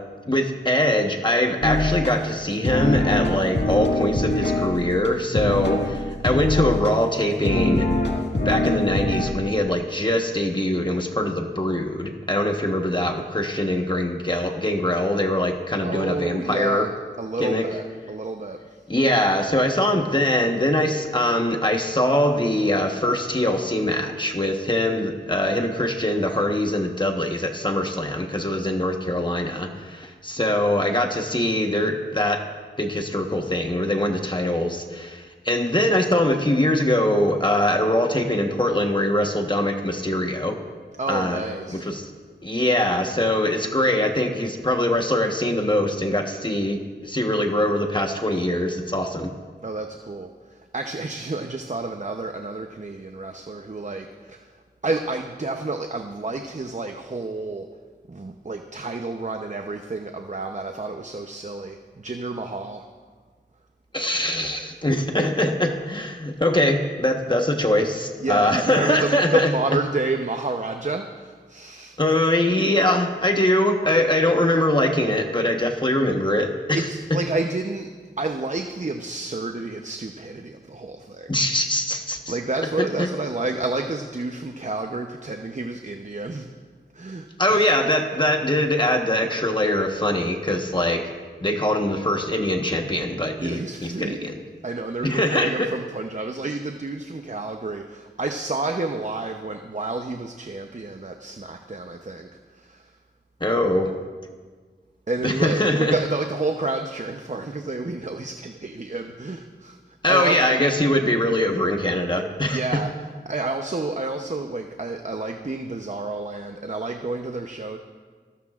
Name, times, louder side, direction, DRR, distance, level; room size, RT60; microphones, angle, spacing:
voice 1, 0.2-7.9 8.4-16.9 17.4-17.6 18.9-32.4 32.8-40.6 41.1-41.4 41.7-42.0 42.4-49.3 63.9-69.5 72.0-76.8 81.3-82.4 82.8-83.1 87.4-91.1 91.4-94.4 95.0-95.7 103.4-103.9 105.2-105.9 110.0-112.6, left 1 dB, 25° left, 3 dB, 1.2 m, -22 dB
sound 1, 1.6-2.1 2.6-4.7 5.0-5.1 5.3-5.9 6.2-6.9 7.4-9.3, left 2 dB, 70° left, 1.8 m, -23 dB
voice 2, 15.8-16.9 17.2-18.6 41.0-41.8 49.6-54.6 54.8-57.7 58.1-62.8 68.2-72.0 76.7-77.9 78.2-81.3 82.3-86.5 86.9-87.7 93.4-94.3 94.6-102.9 105.1-110.6 112.5-112.9 113.3-117.8, right 2 dB, 40° right, 4 dB, 0.8 m, -30 dB
20.5 x 17.0 x 2.5 m, 1.5 s
wide cardioid pair, 45°, 19 cm